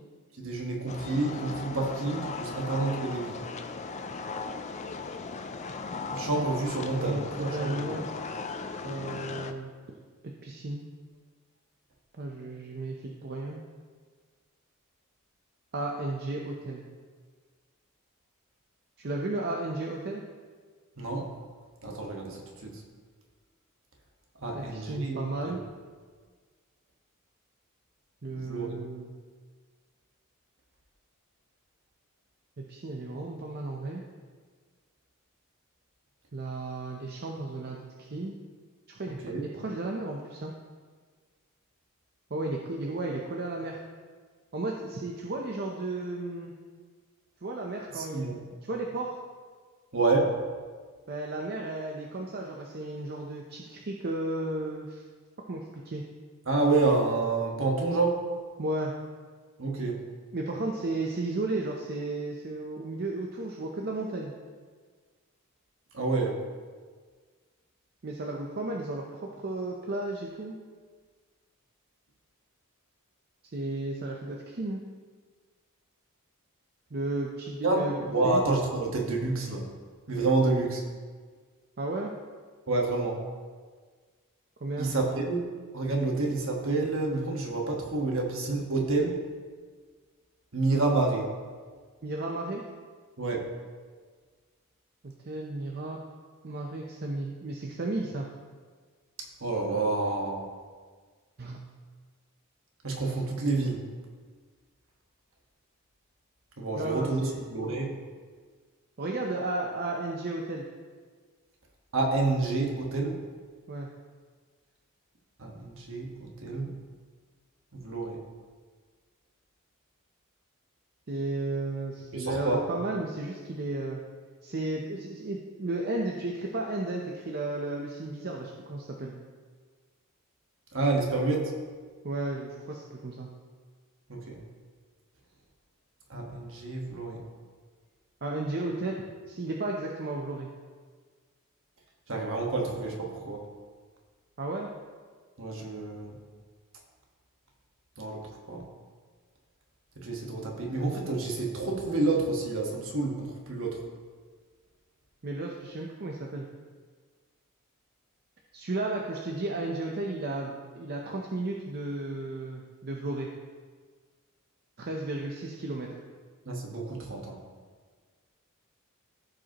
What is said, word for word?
Petit déjeuner compris, petit parking, jusqu'à quarante kilomètres. Chambre vue sur montagne. Euh, et de piscine. Enfin, je, je mets équipe pour rien. A N G Hotel. Tu l'as vu le A N G Hotel? Non. Attends, je vais regarder ça tout de suite. A N G pas mal. Le... La piscine elle est vraiment pas mal en vrai. La... Les chambres de la clé. Je crois qu'il okay. est proche de la mer en plus. Hein. Oh ouais, il est, il est, ouais, il est collé à la mer. En mode, c'est, tu vois les genres de... Tu vois la mer quand il... Tu vois les ports? Ouais. Ben, la mer, elle est comme ça, genre c'est une genre de petite crique... Euh... Je sais pas comment expliquer. Ah ouais, un ponton genre? Ouais. Ok. Mais par contre, c'est isolé, genre c'est au milieu, autour, je vois que de la montagne. Ah ouais. Mais ça va être pas mal, ils ont leur propre plage et tout. C'est... ça a l'air d'être clean. Le petit... Ah, euh, wow, attends, j'ai trouvé une tête de luxe là. Mais vraiment de luxe. Ah ouais? Ouais, vraiment. Combien? Il s'appelle... Regarde l'hôtel, il s'appelle... Mais contre, je vois pas trop où est la piscine. Hôtel Miramare. Miramare? Ouais. Hôtel Miramare Xamil. Mais c'est Xamil ça? Oh là là. Je confonds toutes les villes. Bon, je vais retourner sur Gorée. Regarde A N G Hotel. A N G Hotel? Ouais. A N G Hotel. Vloré. Euh, c'est pas mal, mais c'est juste qu'il est. Euh, c'est le end, tu écris pas end, tu écris la, la, le signe bizarre, je sais pas comment ça s'appelle. Ah, l'espermuette? Ouais, je crois que c'était comme ça. Ok. A N G Vloré. A N G Hotel, il n'est pas exactement Vloré. J'arrive vraiment pas à le trouver, je sais pas pourquoi. Ah ouais? Moi je. Non, je le trouve pas. Peut-être que je vais essayer de retaper. Mais bon, en fait, j'essaie de trop trouver l'autre aussi, là, ça me saoule, on trouve plus l'autre. Mais l'autre, je sais même plus comment il s'appelle. Celui-là, là, que je t'ai dit, A N G Hotel, il a. Il a trente minutes de, de Vloré. treize virgule six kilomètres. Ah, c'est beaucoup, trente ans.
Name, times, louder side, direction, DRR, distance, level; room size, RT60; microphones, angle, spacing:
voice 1, 0.4-3.4 6.1-7.9 21.0-21.3 21.8-22.8 24.4-25.6 28.3-28.8 39.2-39.4 47.9-48.4 49.9-50.4 56.5-58.3 59.6-60.0 65.9-66.4 77.6-79.7 80.1-80.8 82.7-83.2 84.8-85.4 85.7-89.2 90.5-91.3 93.2-93.5 99.4-100.5 102.8-103.8 106.6-107.9 111.9-113.2 115.4-116.7 117.7-118.2 122.1-122.6 130.7-131.5 134.1-134.4 136.1-137.2 142.1-143.4 145.4-146.1 148.0-148.2 148.5-148.6 150.0-153.8 166.4-167.4, right 3 dB, 60° right, 0 dB, 1.4 m, -29 dB
sound 1, 0.9-9.5, left 4 dB, 30° left, 0.4 m, -37 dB
voice 2, 7.0-8.2 8.8-10.0 10.4-10.8 12.2-13.6 15.7-16.9 19.0-20.2 24.5-25.6 28.2-29.1 32.6-34.0 36.3-38.4 38.9-40.5 42.3-43.8 44.5-46.5 47.4-48.3 48.6-49.2 51.1-55.0 55.5-56.0 58.6-58.9 60.3-64.3 68.0-70.5 73.5-74.8 76.9-78.4 81.8-82.1 84.6-84.9 92.0-92.6 95.0-96.0 96.4-98.3 101.4-101.6 106.7-107.4 109.0-110.6 113.7-113.9 121.1-124.0 124.4-129.1 132.0-133.3 138.2-140.5 144.4-144.7 155.2-156.5 158.5-163.3 164.8-165.9, right 2 dB, 45° right, 0 dB, 0.7 m, -34 dB
15.0 x 5.2 x 3.0 m, 1.5 s
head